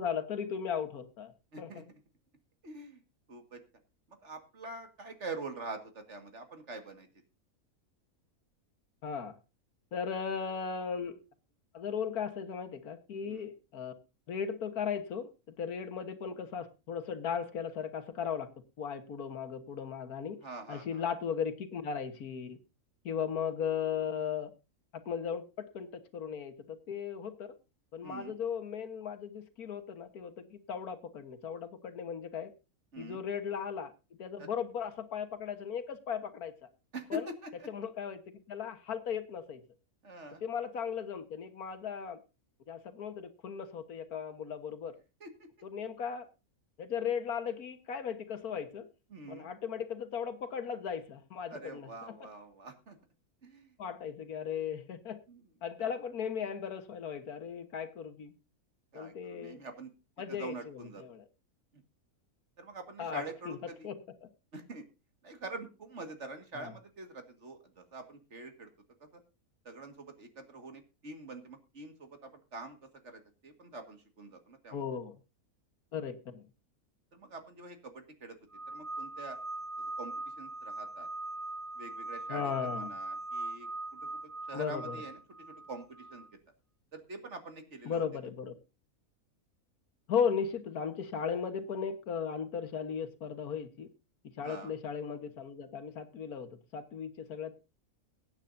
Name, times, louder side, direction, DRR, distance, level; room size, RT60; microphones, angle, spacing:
voice 1, 0.0-1.3 1.6-1.9 9.0-9.4 9.9-11.2 11.7-13.9 14.3-15.3 15.6-18.5 18.8-20.4 20.7-22.6 23.1-24.5 24.9-27.5 27.9-32.5 33.0-33.9 34.2-36.5 37.1-37.3 37.7-38.2 38.5-39.6 40.4-42.2 42.7-45.0 45.6-46.3 46.8-48.9 49.3-52.3 53.8-55.2 55.6-58.3 58.9-59.6 60.2-61.3 63.0-63.6 63.8-64.3 66.5-66.7 74.7-75.2 75.9-76.4 82.3-82.9 84.5-85.0 87.8-88.5 90.1-93.9 94.4-97.6, left 7 dB, 80° left, 9 dB, 1.8 m, -37 dB
voice 2, 1.5-1.8 2.6-3.0 3.3-3.6 4.2-7.1 13.3-13.5 20.4-21.0 28.0-28.3 32.9-33.2 34.4-34.5 36.9-37.7 40.0-40.4 45.2-45.3 49.1-49.5 51.5-53.0 53.4-53.7 55.3-55.4 58.9-59.9 60.3-61.0 62.6-63.9 64.5-64.8 65.2-68.7 69.1-69.2 69.7-72.8 73.0-74.8 77.1-78.4 78.7-79.4 80.0-81.1 81.8-83.7 84.5-85.2 85.5-86.3 86.9-88.0 94.4-94.7, right 2 dB, 50° right, 7 dB, 2.1 m, -45 dB
sound 1, 78.5-86.3, right 2 dB, 25° right, 0.3 m, -41 dB
22.5 x 9.2 x 2.6 m, 0.28 s
omnidirectional pair, 1.5 m